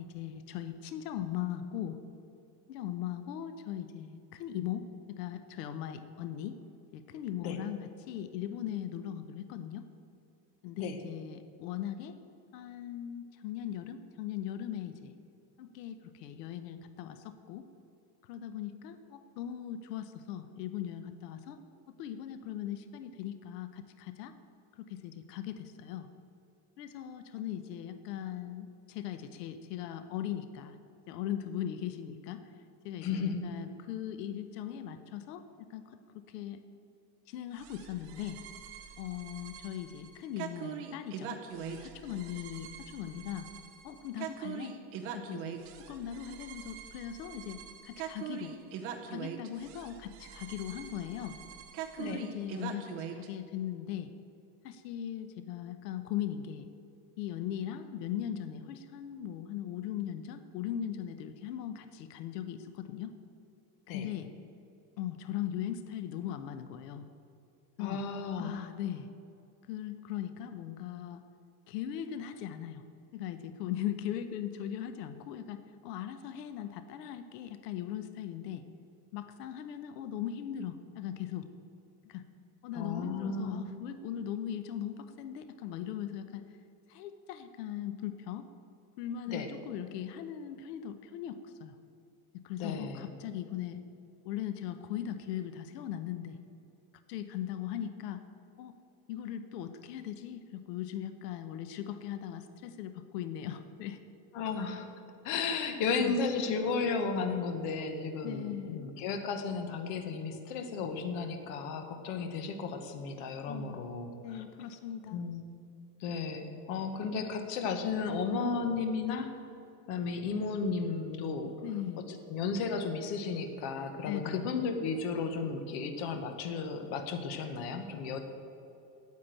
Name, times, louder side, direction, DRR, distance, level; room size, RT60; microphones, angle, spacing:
voice 1, 0.0-2.0 2.7-6.6 6.9-9.9 10.6-12.2 12.5-15.1 15.6-17.7 18.2-21.6 22.0-24.3 24.8-26.1 26.8-30.8 31.1-32.4 32.8-36.6 37.3-38.4 39.0-41.4 41.7-43.5 43.8-44.8 45.1-48.6 49.0-51.4 52.0-54.1 54.6-56.7 57.2-63.1 63.9-64.3 65.0-67.1 67.8-68.0 68.4-69.1 69.7-71.2 71.7-72.8 73.1-78.6 79.1-81.5 82.0-82.2 82.6-86.4 86.9-88.5 89.0-91.8 92.4-93.8 94.2-96.4 97.1-98.2 98.6-98.7 99.1-104.0 106.0-106.2 108.2-108.9 113.5-113.8 114.2-115.3 121.6-122.0 124.1-124.5, left 10 dB, 80° left, 10 dB, 0.9 m, -39 dB
voice 2, 33.0-33.4 52.0-52.2 63.9-64.1 67.8-68.5 82.7-83.6 89.3-89.5 92.6-93.1 104.3-104.9 105.2-114.4 115.1-115.4 116.0-119.3 119.9-121.5 122.1-128.2, left 5 dB, 40° left, 6 dB, 1.1 m, -34 dB
sound 1, 37.6-53.3, right 8 dB, 30° right, 0.8 m, -43 dB
9.5 x 8.5 x 8.9 m, 2.7 s
supercardioid pair, 180°, 47 cm